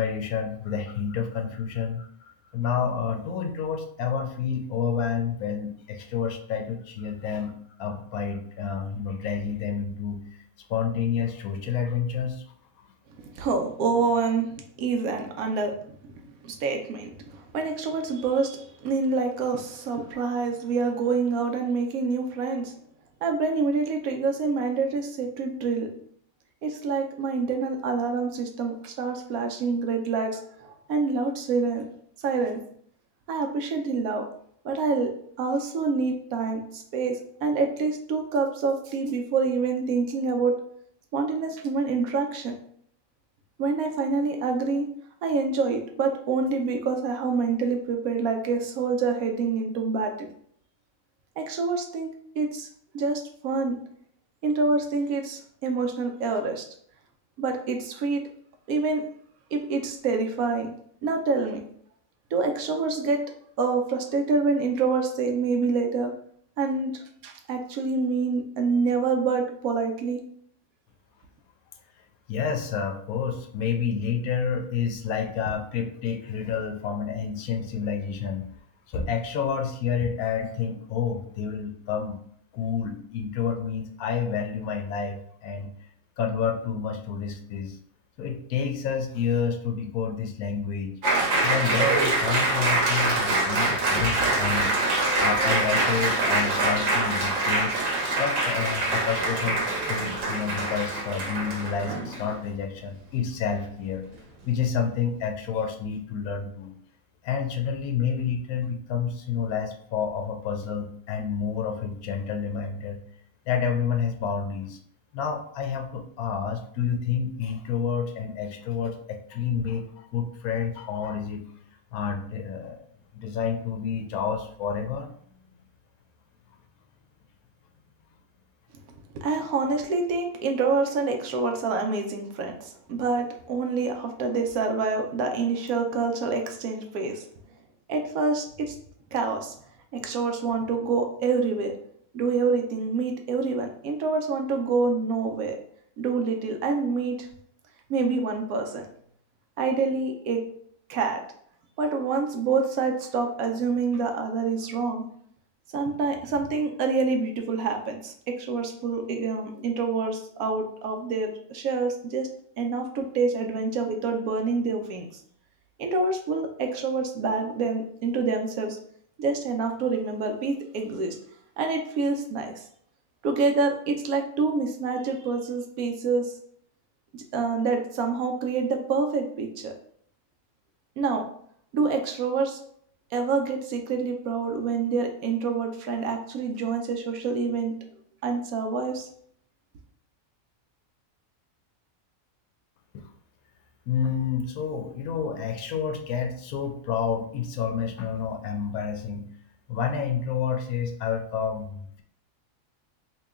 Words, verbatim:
Addition with a hint of confusion. So now, uh, do introverts ever feel overwhelmed when extroverts try to cheer them up by uh, you know dragging them into spontaneous social adventures? Oh, overwhelm is an understatement. When extroverts burst in like a surprise, we are going out and making new friends. Our brain immediately triggers a mandatory safety drill. It's like my internal alarm system starts flashing red lights and loud siren, sirens. I appreciate the love, but I also need time, space, and at least two cups of tea before even thinking about spontaneous human interaction. When I finally agree, I enjoy it, but only because I have mentally prepared like a soldier heading into battle. Extroverts think it's just fun, introverts think it's emotional Everest. But it's sweet even if it's terrifying. Now tell me, do extroverts get uh, frustrated when introverts say maybe later and actually mean never but politely? Yes, of course. Maybe later is like a cryptic riddle from an ancient civilization. So extroverts hear it and think, oh, they will come cool. Introvert means I value my life and convert too much to risk this. So it takes us years to decode this language. Then there is one person who believes this and uh, converted and slightly mistakes. But uh, conversation is, you know, because uh, we realize it's not rejection, it's self-care, which is something extroverts need to learn to. And suddenly, maybe later becomes, you know, less for of a puzzle and more of a gentle reminder that everyone has boundaries. Now, I have to ask: do you think introverts and extroverts actually make good friends, or is it uh, de- uh, designed to be chaos forever? I honestly think introverts and extroverts are amazing friends, but only after they survive the initial cultural exchange phase. At first, it's chaos. Extroverts want to go everywhere, do everything, meet everyone. Introverts want to go nowhere, do little, and meet maybe one person, ideally a cat. But once both sides stop assuming the other is wrong, sometimes something really beautiful happens. Extroverts pull um, introverts out of their shells just enough to taste adventure without burning their wings. Introverts pull extroverts back them into themselves just enough to remember peace exists, and it feels nice. Together, it's like two mismatched puzzle pieces uh, that somehow create the perfect picture. Now, do extroverts ever get secretly proud when their introvert friend actually joins a social event and survives? Mm, so you know, extroverts get so proud; it's almost you know embarrassing. When an introvert says, "I will come,"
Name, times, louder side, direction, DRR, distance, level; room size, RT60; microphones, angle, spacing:
voice 1, 0.0-2.1 2.5-10.2 10.7-12.4 72.3-78.5 78.9-82.2 82.5-85.7 86.2-87.8 88.2-91.0 91.4-94.7 95.2-97.8 98.2-104.1 104.4-106.7 107.2-113.0 113.5-114.8 115.1-121.4 121.9-122.8 123.1-125.1 192.9-193.0 193.9-199.3 199.7-202.0, left 7 dB, 85° left, 5 dB, 1.1 m, -29 dB
voice 2, 13.4-14.5 14.8-15.7 16.0-16.1 16.4-22.7 23.2-25.9 26.6-31.9 32.2-32.6 33.3-34.3 34.6-35.1 35.4-40.5 41.1-42.5 43.6-44.9 45.2-50.3 51.4-52.1 52.4-52.7 52.9-53.8 54.4-56.6 57.4-58.2 58.7-59.0 59.5-60.7 61.0-61.6 62.3-63.2 63.6-66.1 66.6-70.2 129.1-137.2 137.9-138.8 139.1-139.5 139.9-141.7 142.1-145.6 146.0-147.3 147.9-148.9 149.6-150.4 150.9-151.2 151.8-155.0 155.7-162.3 162.6-165.1 165.8-168.8 169.2-171.2 171.6-172.6 173.2-176.3 177.3-179.7 181.0-181.2 181.7-182.6 183.1-187.7 188.2-189.1, right 4 dB, 90° right, 4 dB, 1.1 m, -27 dB
Applause, 91.0-102.4, right 2 dB, 65° right, 1.2 m, -25 dB
3.0 x 2.8 x 3.4 m, 0.63 s
omnidirectional pair, 1.5 m